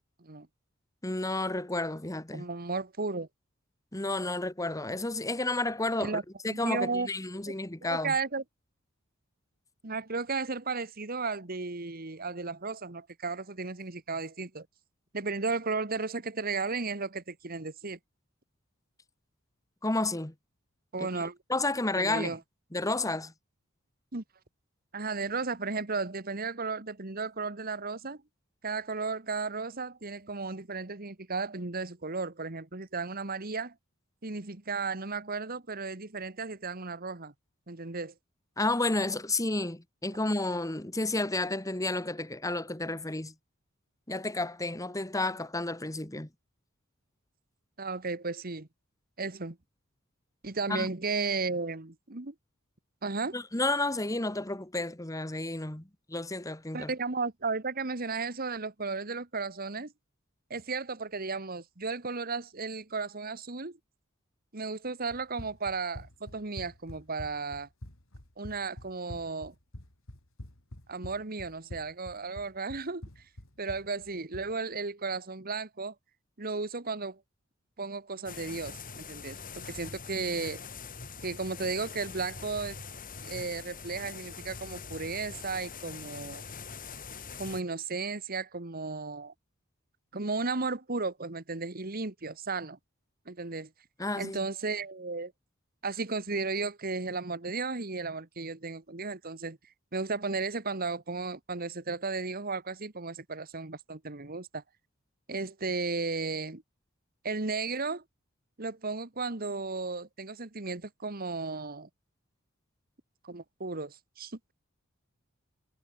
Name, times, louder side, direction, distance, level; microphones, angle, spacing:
voice 1, 1.0-2.5 3.9-8.1 19.8-20.3 21.0-22.3 22.7-23.3 38.6-43.3 44.1-46.3 50.7-50.9 53.3-56.9 94.0-94.4, left 2 dB, 15° left, 1.6 m, -31 dB
voice 2, 2.3-3.3 6.0-6.2 6.5-7.1 7.8-8.4 9.8-14.6 15.1-18.0 20.9-21.4 21.9-22.4 24.1-24.2 24.9-28.2 28.6-33.7 34.2-37.3 37.7-38.1 47.8-48.7 49.2-49.6 50.4-52.3 53.0-53.3 56.7-59.9 60.5-63.8 64.5-67.7 68.4-69.5 70.9-73.0 73.6-75.9 76.4-77.2 77.8-80.6 81.2-82.8 83.2-86.4 87.4-89.3 90.1-92.8 93.3-93.7 94.2-95.3 95.8-99.6 99.9-104.6 105.3-106.6 107.2-108.0 108.6-111.9 113.2-114.5, right 4 dB, 45° right, 1.7 m, -34 dB
Run, 65.1-74.5, left 1 dB, 75° left, 3.4 m, -47 dB
sound 1, 78.2-87.6, left 5 dB, 40° left, 5.8 m, -43 dB
head